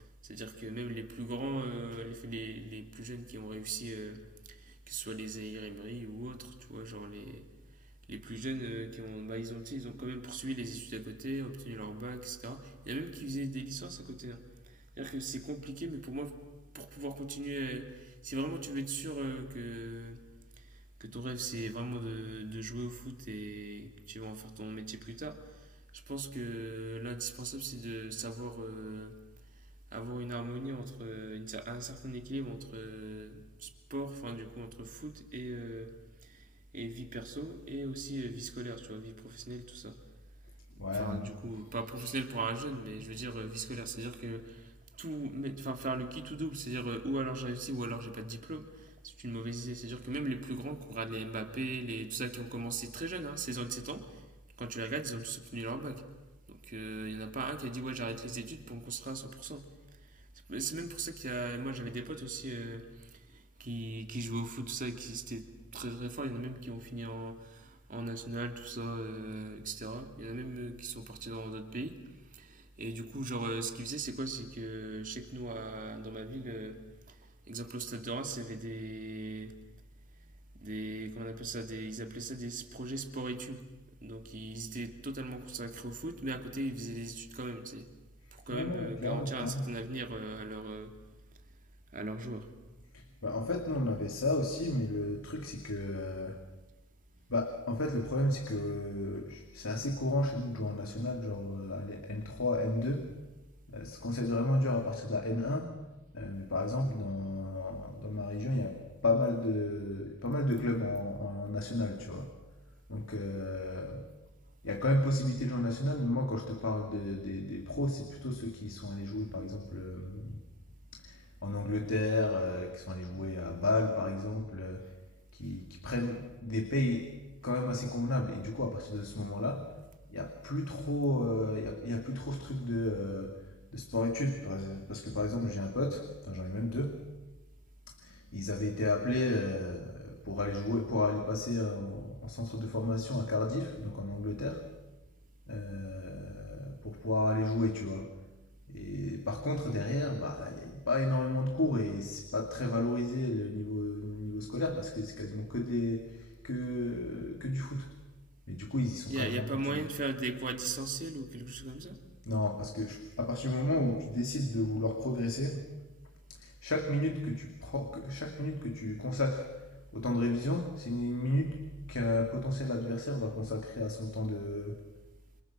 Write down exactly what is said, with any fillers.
C'est-à-dire que même les plus grands, euh, les, les plus jeunes qui ont réussi, euh, que ce soit les Zaïre Emery ou autres, tu vois, genre les, les plus jeunes euh, qui ont, bah, ils ont, ils ont quand même poursuivi les études à côté, obtenu leur bac, et cetera. Il y a même qui faisaient des licences à côté. Hein. C'est-à-dire que c'est compliqué, mais pour moi, pour pouvoir continuer, euh, si vraiment tu veux être sûr euh, que, que ton rêve c'est vraiment de, de jouer au foot et que tu vas en faire ton métier plus tard, je pense que l'indispensable c'est de savoir euh, avoir une harmonie entre une, un certain équilibre entre euh, sport, enfin du coup entre foot et, euh, et vie perso et aussi euh, vie scolaire, tu vois, vie professionnelle, tout ça. Ouais. Enfin, du coup, pas professionnel pour un jeune, mais je veux dire euh, vie scolaire, c'est-à-dire que tout, enfin faire le qui tout double, c'est-à-dire euh, ou alors j'ai réussi ou alors j'ai pas de diplôme, c'est une mauvaise idée. C'est-à-dire que même les plus grands, qu'on regarde les Mbappé, les, tout ça qui ont commencé très jeunes, hein, seize ans, dix-sept ans, quand tu les regardes, ils ont tous obtenu leur bac. Donc il euh, n'y en a pas un qui a dit ouais j'arrête les études pour me concentrer à cent pour cent. C'est même pour ça qu'il y a, moi j'avais des potes aussi euh, qui, qui jouaient au foot, tout ça, et qui étaient très très forts. Il y en a même qui ont fini en, en national, tout ça, euh, et cetera. Il y en a même euh, qui sont partis dans d'autres pays. Et du coup, genre, euh, ce qu'ils faisaient, c'est quoi? C'est que je sais que nous, à, dans ma ville, euh, exemple au Stade de Reims, il y avait des, des, comment on appelle ça, des, ils appelaient ça des projets sport-études. Donc ils étaient totalement consacrés au foot, mais à côté ils faisaient des études quand même, tu sais, pour quand même euh, garantir un certain avenir euh, à, leur, euh, à leurs joueurs. Bah, en fait, nous on avait ça aussi, mais le truc c'est que. Euh, bah, en fait, le problème c'est que euh, c'est assez courant chez nous de jouer en national, genre euh, N trois, N deux. Euh, ce qu'on sait vraiment dur à partir de la N un. Euh, mais par exemple, dans, dans ma région, il y a pas mal de, pas mal de clubs en, en national, tu vois. Donc, euh, il y a quand même possibilité de jouer en national, mais moi, quand je te parle de, de, des pros, c'est plutôt ceux qui sont allés jouer, par exemple, euh, en Angleterre, euh, qui sont allés jouer à Bâle, par exemple, euh, qui, qui prennent des pays quand même assez convenables. Et du coup, à partir de ce moment-là, il n'y a plus trop, euh, il y a, il y a plus trop ce truc de, euh, de sport-études. Parce que, par exemple, j'ai un pote, enfin, j'en ai même deux, ils avaient été appelés euh, pour aller jouer, pour aller passer en en centre de formation à Cardiff, donc en Angleterre, euh, pour pouvoir aller jouer, tu vois. Et par contre, derrière, bah, il n'y a pas énormément de cours et c'est pas très valorisé le niveau, le niveau scolaire parce que c'est quasiment que, des, que, que du foot. Et du coup, ils y sont. Il n'y a, a pas moyen de faire des cours à distanciel ou quelque chose comme ça? Non, parce que à partir du moment où tu décides de vouloir progresser, chaque minute que tu, prends, chaque minute que tu consacres au temps de révision, c'est une minute qu'un potentiel adversaire va consacrer à son temps de,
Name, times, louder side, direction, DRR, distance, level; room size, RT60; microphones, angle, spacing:
voice 1, 0.3-4.2 4.5-7.5 8.1-14.4 15.0-16.4 16.7-20.2 21.0-25.4 26.1-29.2 29.9-35.9 36.2-36.4 36.7-40.0 40.9-44.7 45.0-54.2 54.6-56.0 56.5-59.7 60.5-72.0 72.3-76.8 77.1-77.2 77.5-79.5 80.6-83.6 84.0-87.9 88.3-90.9 91.9-92.5 159.1-162.0, right 2 dB, 40° right, 6 dB, 2.6 m, -39 dB
voice 2, 40.8-41.3 88.5-89.7 92.9-96.4 97.3-103.1 103.7-105.7 106.1-112.3 112.9-114.0 114.6-120.4 120.9-124.9 125.3-127.1 127.4-129.7 130.1-133.4 133.7-137.0 137.9-144.7 145.5-148.1 148.7-157.9 158.5-159.8 162.3-165.7 166.3-169.6 169.9-171.6 171.9-174.9, left 2 dB, 85° left, 4 dB, 2.5 m, -33 dB
28.0 x 28.0 x 7.5 m, 1.1 s
head